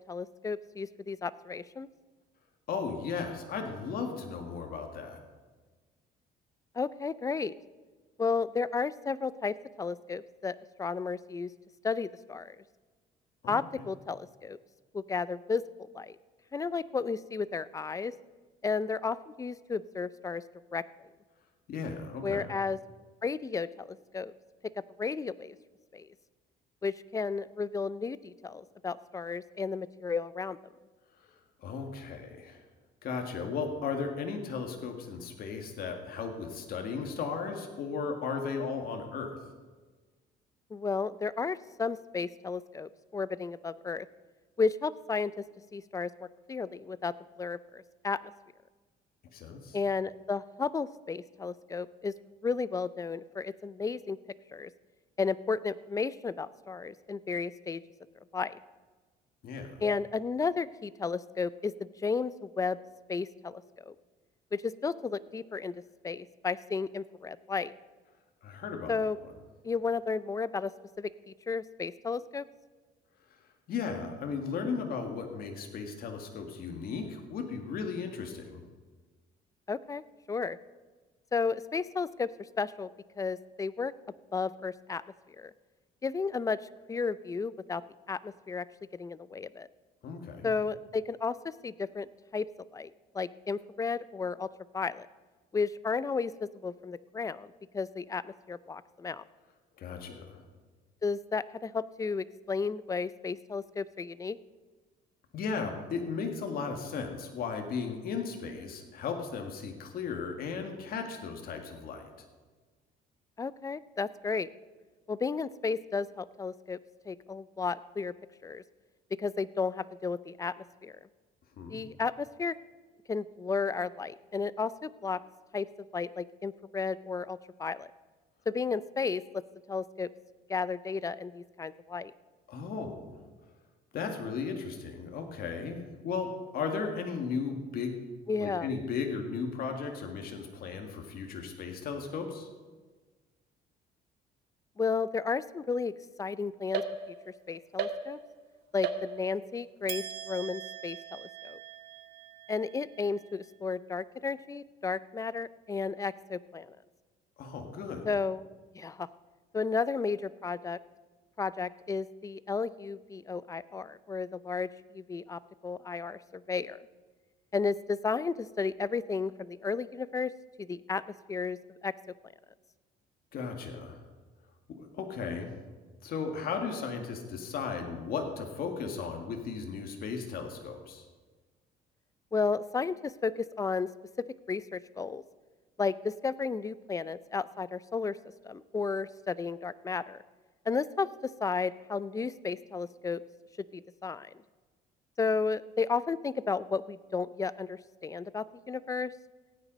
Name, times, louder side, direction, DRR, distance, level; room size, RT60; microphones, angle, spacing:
voice 1, 0.1-1.9 6.7-7.5 8.2-11.5 11.8-12.6 13.5-14.6 14.9-16.2 16.5-18.1 18.6-20.4 20.7-20.8 22.2-22.8 23.2-24.3 25.0-25.5 25.9-26.1 26.8-30.6 40.7-44.1 44.6-45.3 45.7-47.1 47.4-48.3 49.7-52.1 52.4-54.2 54.5-54.7 55.2-57.8 58.3-58.6 59.8-62.8 63.1-63.9 64.5-65.7 66.0-67.7 68.9-69.2 69.6-70.7 71.0-72.4 79.7-80.0 80.3-80.6 81.3-82.9 83.2-83.9 84.3-85.0 85.3-85.5 86.0-87.8 88.1-88.6 88.9-89.7 90.4-91.3 91.6-92.5 92.7-94.5 94.7-95.1 95.5-97.5 97.7-99.2 101.0-104.4 113.4-114.5 115.1-116.8 117.1-118.1 118.4-118.6 119.2-120.5 120.8-121.0 121.7-122.5 123.1-125.2 125.5-125.7 125.9-127.9 128.5-129.4 129.7-130.1 130.5-132.1 138.3-138.7 144.8-145.9 146.2-147.1 147.5-148.2 148.7-151.6 152.5-156.8 158.0-158.5 158.7-159.1 159.5-160.8 161.4-166.8 167.5-170.3 170.6-171.0 171.3-171.9 182.3-183.9 184.5-185.2 185.8-188.2 188.4-190.2 190.7-193.2 193.7-194.3 195.2-199.1, left 5 dB, 20° left, 17 dB, 0.5 m, -33 dB
voice 2, 2.7-5.2 13.4-13.6 21.7-22.5 31.2-31.3 31.6-32.6 33.0-39.4 49.3-49.8 59.4-59.8 68.4-68.9 73.7-78.6 90.0-90.5 99.8-100.4 105.3-112.1 121.6-121.8 132.5-133.2 133.9-136.3 136.5-138.0 138.4-142.5 157.4-158.1 173.3-174.0 174.8-175.5 176.0-181.0, left 5 dB, 60° left, 4 dB, 1.9 m, -36 dB
sound 1, 146.7-147.4 147.8-148.4 148.8-149.5 149.9-153.3, right 7 dB, 80° right, 1.1 m, -38 dB
17.0 x 9.0 x 5.2 m, 1.3 s
cardioid pair, 110°, 17 cm